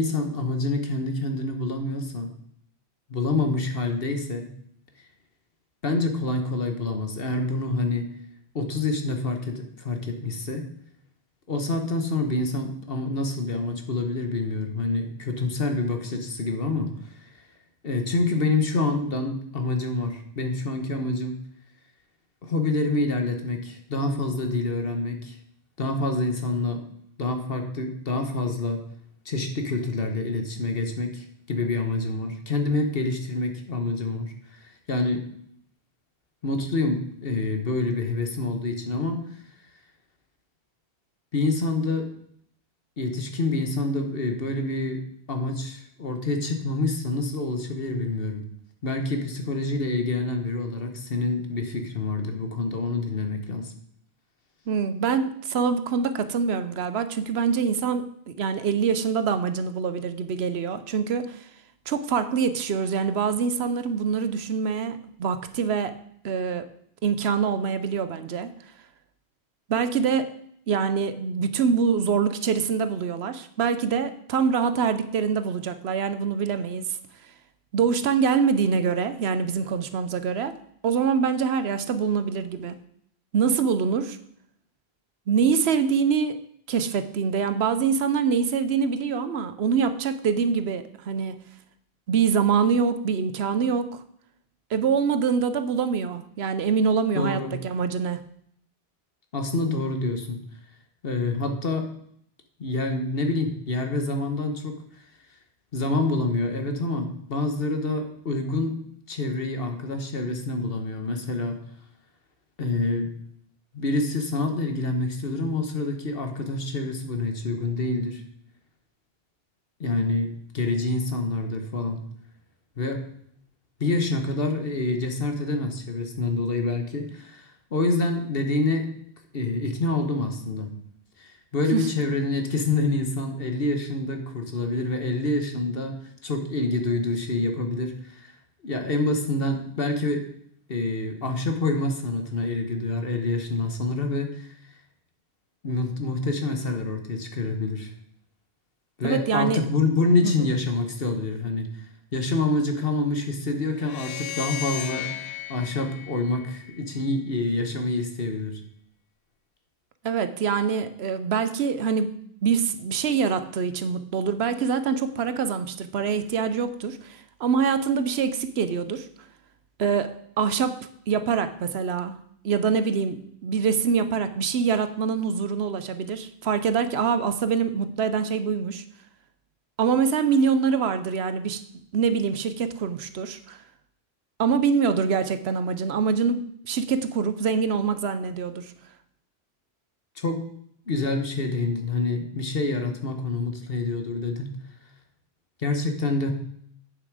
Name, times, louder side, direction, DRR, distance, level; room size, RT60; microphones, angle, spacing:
voice 1, 0.0-2.3 3.1-4.5 5.8-8.1 8.5-10.6 11.5-16.9 17.2-17.3 17.8-21.4 22.4-25.4 25.8-26.9 27.2-28.8 29.2-35.3 36.4-39.2 41.3-42.1 43.0-45.0 45.3-48.4 48.8-53.7 97.1-97.5 99.3-100.4 101.0-101.8 102.6-104.8 105.7-108.8 109.1-111.6 112.6-113.1 113.7-118.2 119.8-122.0 122.8-123.0 123.8-128.9 129.3-130.7 131.2-136.0 136.2-138.3 138.6-140.2 140.7-144.5 145.6-147.9 149.0-151.9 152.1-155.1 155.5-158.6 190.2-190.4 190.9-194.5 195.6-196.3, left 2 dB, 65° left, 5 dB, 1.4 m, -27 dB
voice 2, 54.7-61.5 61.9-65.9 66.2-66.7 67.0-68.5 69.7-70.3 70.7-76.8 77.7-80.5 80.8-82.7 83.3-84.2 85.3-86.4 86.7-91.3 92.1-93.9 94.7-98.2 131.7-131.9 149.0-149.6 150.2-150.5 160.0-162.1 162.4-169.1 169.8-170.8 171.1-172.2 172.4-173.2 173.4-178.8 179.8-181.6 181.9-183.6 184.4-188.7, right 6 dB, 80° right, 11 dB, 0.9 m, -24 dB
sound 1, 153.7-157.0, left 12 dB, 80° left, 0.9 m, -35 dB
8.6 x 7.2 x 4.9 m, 0.67 s
omnidirectional pair, 1.1 m